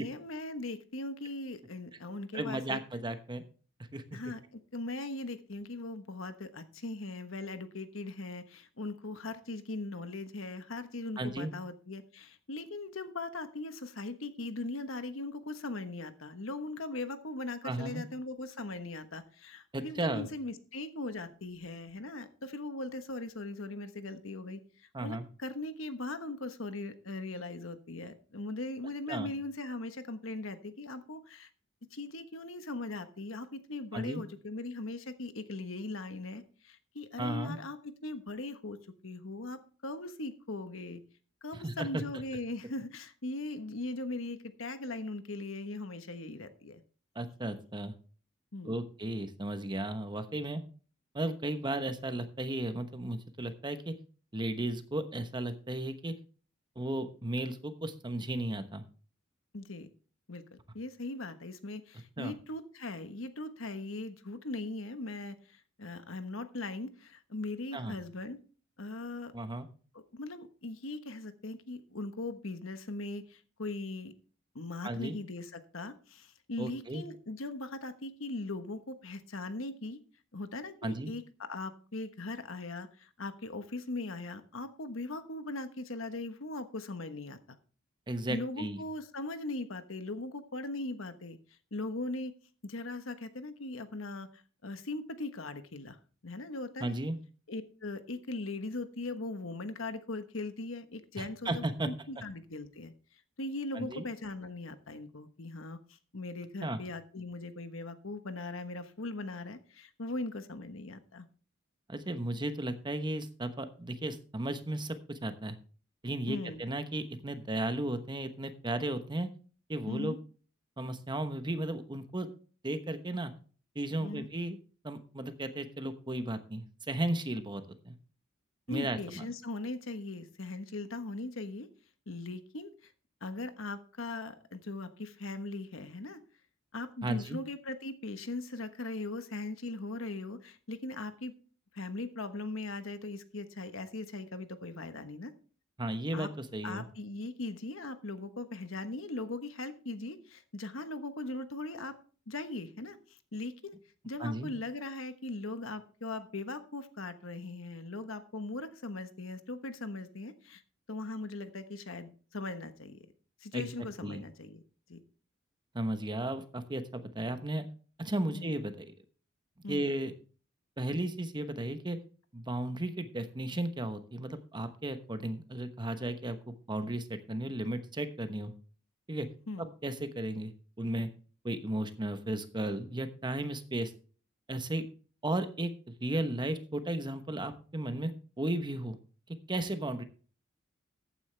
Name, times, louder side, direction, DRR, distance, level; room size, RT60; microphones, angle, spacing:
voice 1, 0.0-2.8 4.1-31.5 31.9-41.0 41.4-46.8 48.5-48.8 59.5-59.9 60.3-68.4 68.8-69.3 69.9-74.1 74.5-80.0 80.3-87.4 88.3-91.4 91.7-92.3 92.6-96.0 96.2-97.0 97.5-102.9 103.4-105.8 106.1-111.3 116.3-116.6 119.9-120.2 124.0-124.3 128.7-131.7 132.1-132.9 133.2-136.2 136.7-141.3 141.7-145.3 146.1-146.3 146.6-152.0 152.3-153.0 153.3-153.7 154.0-160.6 160.9-163.1 163.4-164.6 164.9-165.0 168.3-168.5 169.6-169.9 179.5-179.7, left 2 dB, 80° left, 9 dB, 1.2 m, -40 dB
voice 2, 2.3-3.4 3.9-4.2 11.2-11.5 17.6-18.0 19.7-20.3 24.9-25.3 29.1-29.3 33.9-34.2 37.2-37.6 41.5-42.0 47.1-47.9 48.6-50.6 51.1-53.9 54.3-56.1 56.8-58.8 62.2-62.3 67.7-67.9 69.3-69.7 74.8-75.2 76.6-77.0 80.8-81.1 88.1-88.8 96.8-97.2 101.2-101.9 103.7-104.0 106.6-106.8 111.9-115.6 116.0-119.3 119.7-120.2 120.8-122.3 122.6-123.3 123.7-124.6 124.8-128.0 128.7-129.3 137.0-137.4 145.8-146.8 154.2-154.5 163.5-163.7 164.0-164.2 165.7-167.6 168.0-168.9 169.7-170.1 170.8-172.0 172.3-178.5 179.1-179.3 179.8-180.5 180.8-181.1 181.4-183.9 184.5-184.8 185.2-185.7 186.0-188.1 188.4-189.0 189.5-190.0, right 1 dB, 25° right, 9 dB, 1.0 m, -35 dB
14.0 x 9.4 x 3.4 m, 0.40 s
head